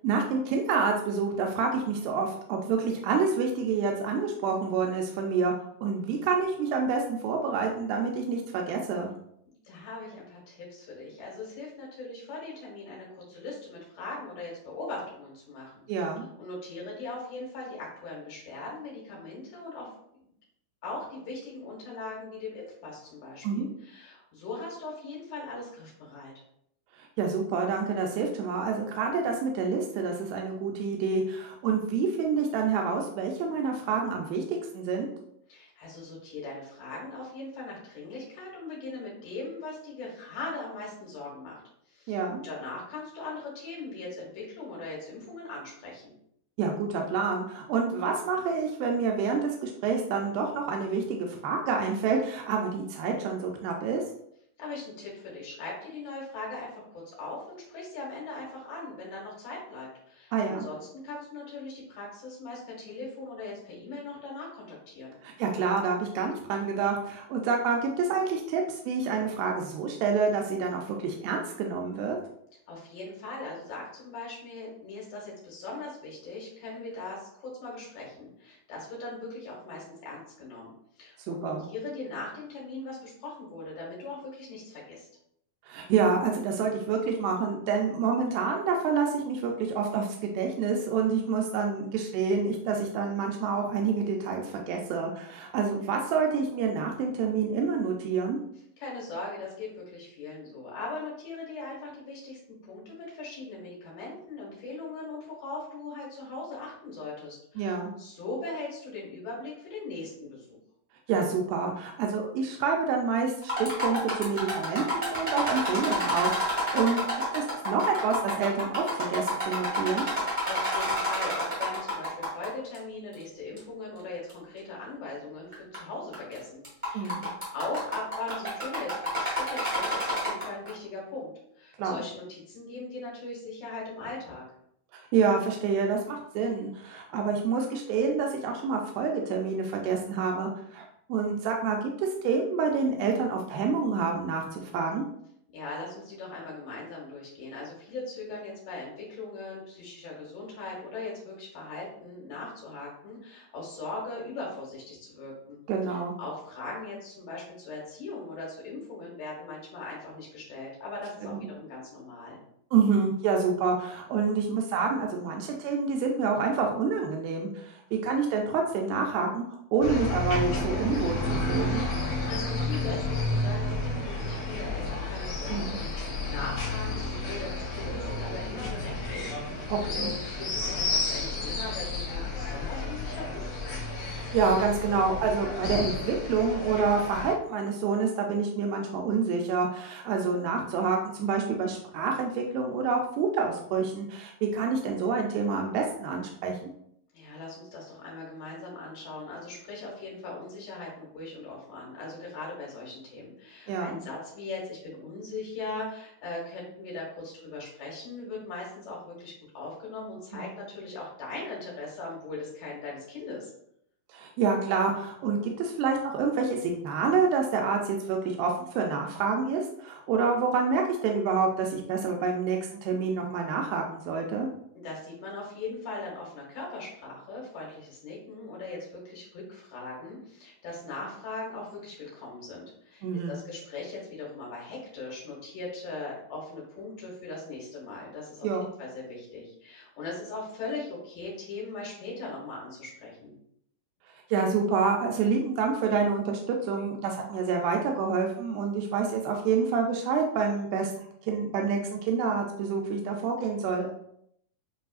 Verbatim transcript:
Nach dem Kinderarztbesuch, da frage ich mich so oft, ob wirklich alles Wichtige jetzt angesprochen worden ist von mir und wie kann ich mich am besten vorbereiten, damit ich nichts vergesse. Da habe ich ein paar Tipps für dich. Also es hilft natürlich vor dem Termin eine kurze Liste mit Fragen oder jetzt Beobachtungen zu machen. Ja, Und notiere dir auf jeden Fall die aktuellen Beschwerden, Medikamente und auch, auch die wichtigen Unterlagen wie dem Impfpass zum mhm. Beispiel. So hast du auf jeden Fall alles griffbereit. Ja, super, danke, das hilft schon mal. Also gerade das mit der Liste, das ist eine gute Idee. Und wie finde ich dann heraus, welche meiner Fragen am wichtigsten sind? Also sortiere deine Fragen auf jeden Fall nach Dringlichkeit und beginne mit dem, was dir gerade am meisten Sorgen macht. Ja. Und danach kannst du andere Themen wie jetzt Entwicklung oder jetzt Impfungen ansprechen. Ja, guter Plan. Und was mache ich, wenn mir während des Gesprächs dann doch noch eine wichtige Frage einfällt, aber die Zeit schon so knapp ist? Da habe ich einen Tipp für dich. Schreib dir die neue Frage einfach kurz auf und sprich sie am Ende einfach an, wenn dann noch Zeit bleibt. Ah ja. Ansonsten kannst du natürlich die Praxis meist per Telefon oder jetzt per E-Mail noch danach kontaktieren. Ja klar, da habe ich gar nicht dran gedacht. Und sag mal, gibt es eigentlich Tipps, wie ich eine Frage so stelle, dass sie dann auch wirklich ernst genommen wird? Auf jeden Fall. Also sag zum Beispiel, mir ist das jetzt besonders wichtig, können wir das kurz mal besprechen. Das wird dann wirklich auch meistens ernst genommen. Und Super. notiere dir nach dem Termin, was besprochen wurde, damit du auch wirklich nichts vergisst. Ja, also das sollte ich wirklich machen, denn momentan, da verlasse ich mich wirklich oft aufs Gedächtnis und ich muss dann gestehen, ich, dass ich dann manchmal auch einige Details vergesse. Also was sollte ich mir nach dem Termin immer notieren? Keine Sorge, das geht wirklich vielen so. Aber notiere dir einfach die wichtigsten Punkte mit verschiedenen Medikamenten, Empfehlungen und worauf du halt zu Hause achten solltest. Ja. So behältst du den Überblick für den nächsten Besuch. Ja, super. Also ich schreibe dann meist Stichpunkte zu Medikamenten und auch Empfehlungen auf. Und gibt es noch etwas, das Eltern oft vergessen zu notieren? Auf jeden Fall, oft werden zum Beispiel Folgetermine, nächste Impfungen oder jetzt konkrete Anweisungen für zu Hause vergessen. Hm, Auch ab wann Symptome jetzt wirklich triggern sind, ist auf jeden Fall ein wichtiger Punkt. klar. Solche Notizen geben dir natürlich Sicherheit im Alltag. Ja, verstehe, das macht Sinn. Aber ich muss gestehen, dass ich auch schon mal Folgetermine vergessen habe. Und sag mal, gibt es Themen, bei denen Eltern oft Hemmungen haben, nachzufragen? Ja, lass uns die doch einmal gemeinsam durchgehen. Also viele zögern jetzt bei Entwicklungen, psychischer Gesundheit oder jetzt wirklich Verhalten nachzuhaken, aus Sorge übervorsichtig zu wirken. Genau. Auch Fragen jetzt zum Beispiel zur Erziehung oder zu Impfungen werden manchmal einfach nicht gestellt, aber das ist auch Stimmt. wiederum ganz normal. Mhm, ja, super. Und ich muss sagen, also manche Themen, die sind mir auch einfach unangenehm. Wie kann ich denn trotzdem nachhaken, ohne mich aber jetzt so unwohl zu fühlen? Also viele, die sagen so Dinge wie ich kläre es, keine Mhm. Sorge. Nachfragen zu jeder zu Themen sind aber immer berechtigt. Okay. Gibt es denn etwas bei einem Thema, bei dem du besonders unsicher bist? Ja, ganz genau. Also bei der Entwicklung oder Verhalten meines Sohnes, da bin ich mir manchmal unsicher. Also nachzuhaken, zum Beispiel bei Sprachentwicklung oder auch Wutausbrüchen. Wie kann ich denn so ein Thema am besten ansprechen? Ja, lass uns das doch einmal gemeinsam anschauen. Also sprich auf jeden Fall Unsicherheiten ruhig und offen an. Also gerade bei solchen Themen. Ja. Ein Satz wie jetzt, ich bin unsicher, äh, könnten wir da kurz drüber sprechen, wird meistens auch wirklich gut aufgenommen und zeigt natürlich auch dein Interesse am Wohl des, Kein- deines Kindes. Ja, klar. Und gibt es vielleicht noch irgendwelche Signale, dass der Arzt jetzt wirklich offen für Nachfragen ist? Oder woran merke ich denn überhaupt, dass ich besser beim nächsten Termin nochmal nachhaken sollte? Das sieht man auf jeden Fall an offener Körpersprache, freundliches Nicken oder jetzt wirklich Rückfragen, dass Nachfragen auch wirklich willkommen sind. Ist Mhm. das Gespräch jetzt wiederum aber hektisch, notierte offene Punkte für das nächste Mal. Das ist auf Ja. jeden Fall sehr wichtig. Und es ist auch völlig okay, Themen mal später nochmal anzusprechen. Ja, super. Also lieben Dank für deine Unterstützung. Das hat mir sehr weitergeholfen und ich weiß jetzt auf jeden Fall Bescheid beim besten Kind, beim nächsten Kinderarztbesuch, wie ich da vorgehen soll.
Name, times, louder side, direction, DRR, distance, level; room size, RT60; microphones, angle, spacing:
voice 1, 0.0-5.5 5.8-9.1 15.9-16.3 23.4-23.7 27.0-35.1 42.1-42.4 46.6-54.0 60.3-60.7 65.2-72.2 81.3-81.7 85.7-98.4 107.6-107.9 111.1-117.0 117.3-120.0 126.9-127.2 131.8-132.0 134.9-145.0 155.7-156.2 161.2-161.5 162.7-171.8 175.5-175.8 179.7-180.1 184.1-196.7 203.7-204.0 210.3-210.5 214.1-224.5 233.0-233.4 238.4-238.7 244.3-253.9, right 5 dB, 85° right, 1 dB, 2.4 m, -28 dB
voice 2, 9.6-16.1 16.4-19.9 20.8-26.4 35.5-41.6 41.9-46.1 54.6-65.2 72.7-85.1 98.8-110.6 120.4-127.1 127.5-134.4 145.5-155.6 155.9-162.4 172.2-183.5 197.1-213.5 224.7-238.5 238.8-243.3, left 3 dB, 80° left, -4 dB, 3.0 m, -40 dB
sound 1, 113.4-122.5 122.7-122.8 123.6-123.7 124.3-124.4 125.5-125.8 126.1-126.4 126.6-130.7, equal, 30° right, 0.8 m, -29 dB
sound 2, 169.8-187.3, left 2 dB, 55° left, 2.2 m, -31 dB
7.8 x 2.8 x 2.4 m, 0.70 s
omnidirectional pair, 4.2 m